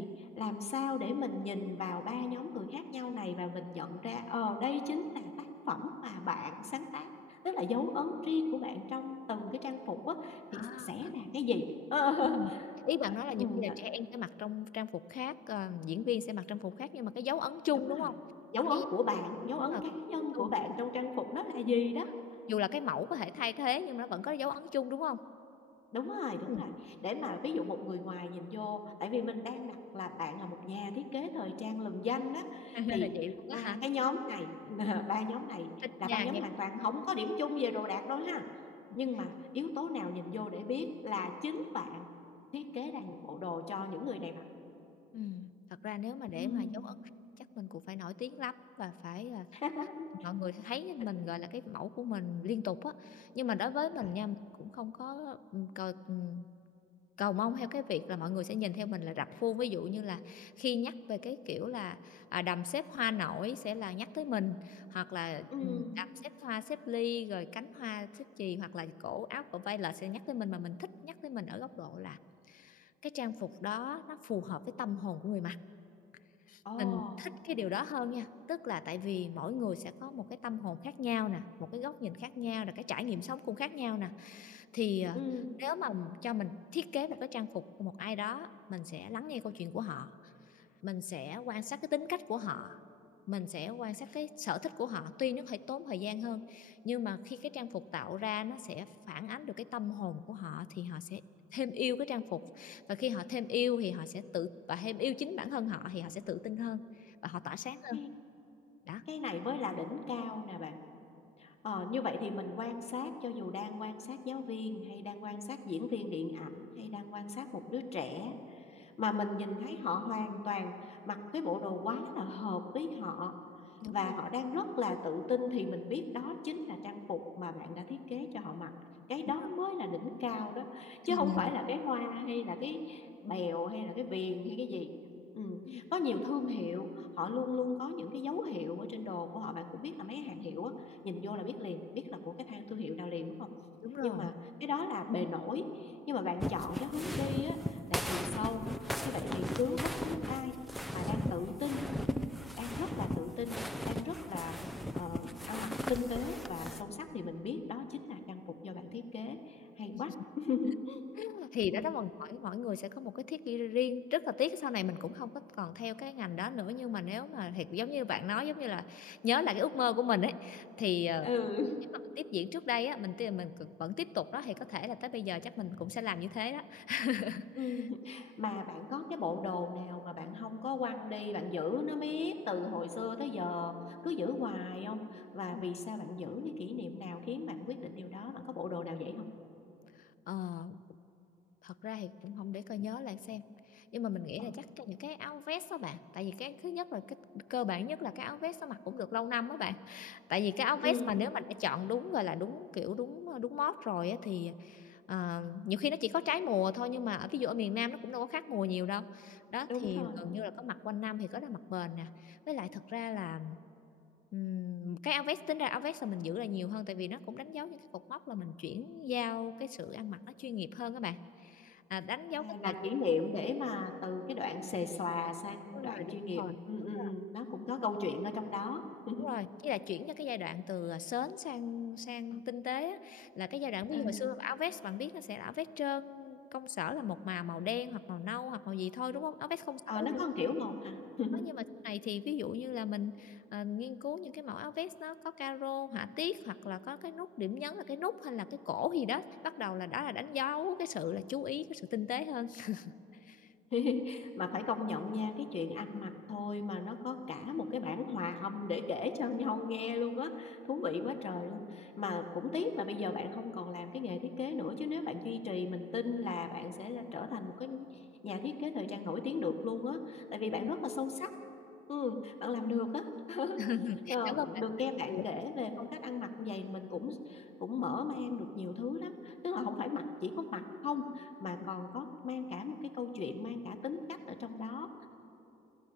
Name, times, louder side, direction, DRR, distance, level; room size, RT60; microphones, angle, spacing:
voice 1, 0.0-12.7 13.4-13.7 17.9-18.1 18.5-22.1 25.9-26.7 27.0-33.1 33.5-35.7 36.0-38.4 38.9-42.1 42.5-44.4 46.3-47.0 49.5-50.0 54.0-54.1 65.5-66.0 76.6-77.2 85.1-85.6 107.9-108.1 109.1-110.8 111.4-123.3 123.9-128.7 129.1-134.9 135.3-143.5 144.0-144.3 144.6-150.5 150.9-151.8 152.6-153.6 153.8-154.6 154.9-161.0 161.7-161.9 171.2-171.8 177.6-189.2 194.4-194.5 200.8-201.1 209.7-210.2 222.4-229.3 233.9-234.2 239.9-241.4 253.7-267.9 268.2-271.3 271.9-273.6 274.1-285.1, left 5 dB, 40° left, 6 dB, 1.6 m, -37 dB
voice 2, 10.5-10.9 12.2-12.5 12.9-18.1 18.7-18.9 19.6-19.8 20.3-20.5 22.5-25.3 26.5-26.6 32.7-33.8 35.8-36.4 38.9-39.0 45.1-45.5 45.8-46.9 47.6-49.5 50.2-56.5 57.2-72.2 72.5-75.6 76.5-85.2 85.6-90.2 90.8-92.8 93.3-101.2 101.5-108.0 108.8-109.0 123.8-124.1 129.3-129.5 131.1-131.5 135.6-135.8 143.8-144.3 159.9-160.1 161.2-171.3 172.2-177.8 185.5-185.6 190.0-190.8 191.6-193.4 193.7-213.6 214.3-221.2 221.4-222.8 225.7-226.6 226.9-227.1 229.2-240.2 241.3-252.9 253.3-253.4 270.6-270.7 273.6-274.5 275.1-275.2, left 10 dB, 55° left, 16 dB, 0.6 m, -37 dB
sound 1, 146.4-156.8, left 1 dB, ahead, 0.8 m, -37 dB
26.5 x 15.5 x 7.0 m, 2.9 s
cardioid pair, 110°, 17 cm